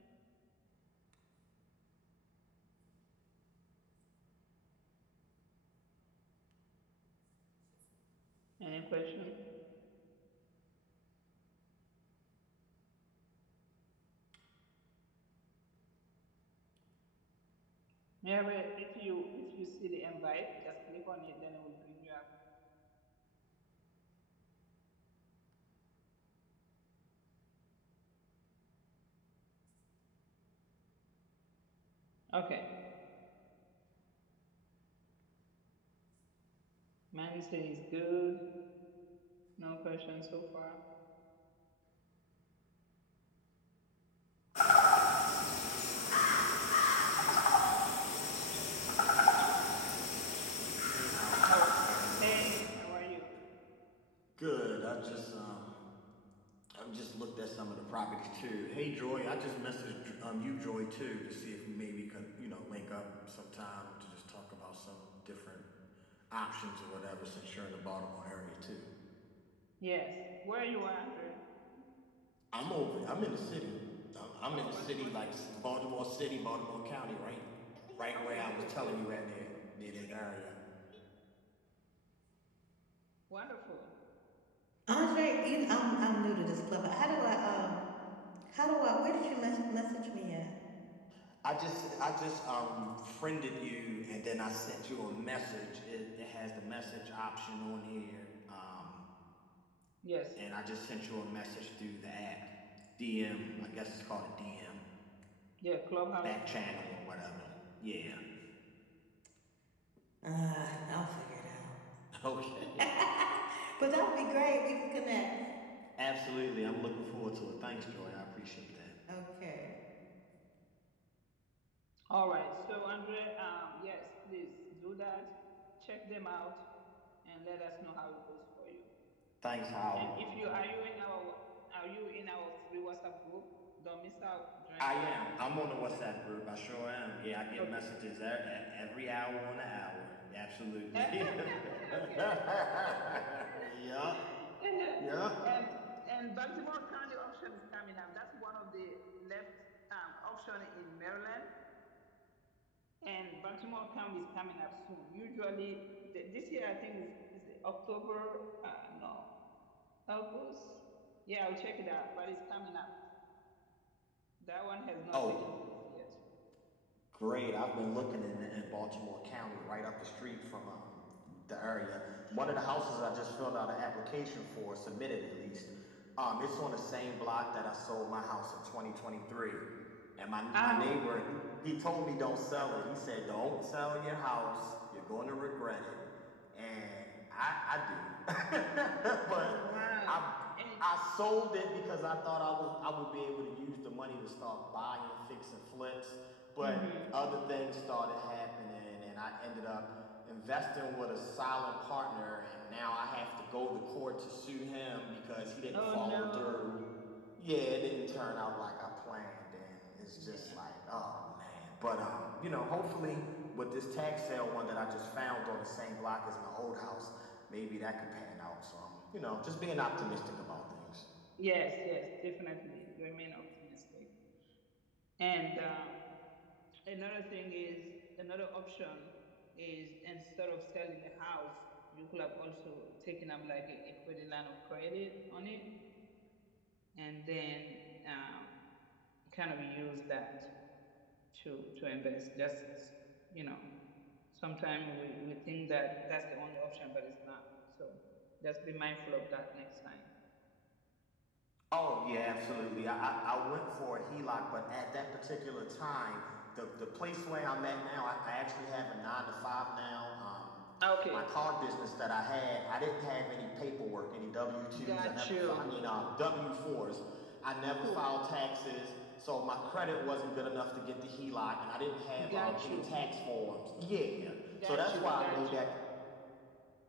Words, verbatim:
Any question? Yeah, but if you if you see the invite, just click on it, then it will bring you up. Okay. Mandy says good. No questions so far. Good. I just um, I've just looked at some of the properties too. Hey, Joy, I just messaged um you, Joy, too, to see if maybe we could, you know, link up sometime to just talk about some different options or whatever, since you're in the Baltimore area too. Yes. Where are you at, Andre? I'm over. I'm in the city. I'm in the city, like Baltimore City, Baltimore County, right, right where I was telling you at there, near that area. Wonderful. Andre, I'm, I'm new to this club. How do I, um, how do I, where did you mes- message me at? I just, I just um, friended you, and then I sent you a message. It, it has the message option on here. Um, yes. And I just sent you a message through the app. D M, I guess it's called a D M. Yeah, Clubhouse. Back channel or whatever. Yeah. Uh, I'll figure it out. Okay. But that would be great. We can connect. Absolutely. I'm looking forward to it. Thanks, Joy. I appreciate that. Okay. All right. So, Andre, um, yes, please do that. Check them out and let us know how it goes for you. Thanks, Howard. And if you are you in our are you in our free WhatsApp group? Don't miss out. I am. I'm on the WhatsApp group. I sure am. Yeah, I get okay. messages every hour on the hour. Absolutely. Yeah. Yeah. And and Baltimore County auction is coming up. That's one of the left um, auction in Maryland. And Baltimore County is coming up soon. Usually, th- this year I think is, is October. Uh, no, August. Yeah, I'll check it out. But it's coming up. That one has not oh. taken place yet. Great. I've been looking in, in Baltimore County, right up the street from um, the area. One of the houses I just filled out an application for, submitted at least. Um, it's on the same block that I sold my house in twenty twenty-three. And my, my neighbor, he told me don't sell it. He said, don't sell your house. You're going to regret it. And I, I do. But I, I sold it because I thought I was I would be able to use the money to start buying, fixing flips. But mm-hmm. other things started happening, and I ended up investing with a silent partner, and now I have to go to court to sue him because he didn't oh, follow no. through. Yeah, it didn't turn out like I planned, and it's just like, oh man. But um, you know, hopefully with this tax sale one that I just found on the same block as my old house, maybe that could pan out. So I'm, you know, just being optimistic about things. Yes, yes, definitely remain optimistic. And um, another thing is, another option is instead of selling the house, you could have also taken up like a, a credit line of credit on it, and then um, kind of use that to to invest. Just, you know, sometimes we, we think that that's the only option, but it's not. So just be mindful of that next time. Oh, yeah, absolutely. I, I went for a H E L O C, but at that particular time, the, the place where I'm at now, I, I actually have a nine to five now. Um, okay. My car business that I had, I didn't have any paperwork, any W twos. Got I never, you. I mean, uh, W fours. I never cool. filed taxes, so my credit wasn't good enough to get the H E L O C, and I didn't have uh, any tax forms. Yeah. Got so that's you. why Got I made you. that.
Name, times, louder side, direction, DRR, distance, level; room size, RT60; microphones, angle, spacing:
voice 1, 8.6-9.4 18.2-22.2 32.3-32.7 37.1-38.4 39.6-40.8 51.4-53.3 69.8-71.4 74.5-75.3 78.1-79.0 83.3-83.9 100.0-100.4 105.6-106.8 122.1-125.3 125.8-126.6 127.2-128.8 129.9-131.4 131.7-133.4 133.8-135.2 135.8-136.0 137.6-137.8 140.9-142.4 142.7-145.1 145.4-145.8 146.1-149.5 149.9-151.5 153.0-159.3 160.1-160.7 161.3-162.9 164.4-166.1 180.5-181.0 189.4-190.2 190.6-190.8 196.6-197.1 205.7-206.8 210.1-210.7 221.4-224.1 225.2-226.0 226.9-227.8 228.2-229.1 229.6-231.5 231.9-235.7 236.9-238.5 239.3-240.3 241.3-242.9 243.3-243.7 244.4-247.4 247.8-248.0 248.4-250.1 260.8-261.3 264.7-265.7 267.8-268.1 272.2-272.9 274.5-275.6, right 5 dB, 70° right, 8 dB, 0.4 m, -41 dB
sound 1, 44.6-52.6, left 3 dB, 35° left, 0.5 m, -31 dB
voice 2, 50.8-51.5 51.9-52.4 54.4-55.8 56.7-65.6 66.3-68.9 71.8-71.9 72.5-73.8 74.1-77.5 77.7-80.5 80.9-81.0 91.1-99.0 100.4-102.4 103.0-104.8 106.2-107.5 107.8-108.2 112.1-112.8 116.0-118.9 129.4-130.2 134.8-144.2 145.0-145.3 165.1-165.4 167.1-179.6 180.2-181.4 181.6-186.0 186.5-190.3 190.8-196.8 197.1-199.8 200.3-206.8 207.4-213.2 213.5-221.0 251.7-256.2 256.6-260.6 261.1-268.9 269.2-275.7, left 1 dB, 5° left, -1 dB, 0.7 m, -41 dB
voice 3, 84.9-87.8 88.5-90.5 110.2-111.7 112.8-115.3 119.1-119.7, right 2 dB, 45° right, 2 dB, 0.8 m, -35 dB
8.6 x 8.2 x 3.5 m, 2.4 s
head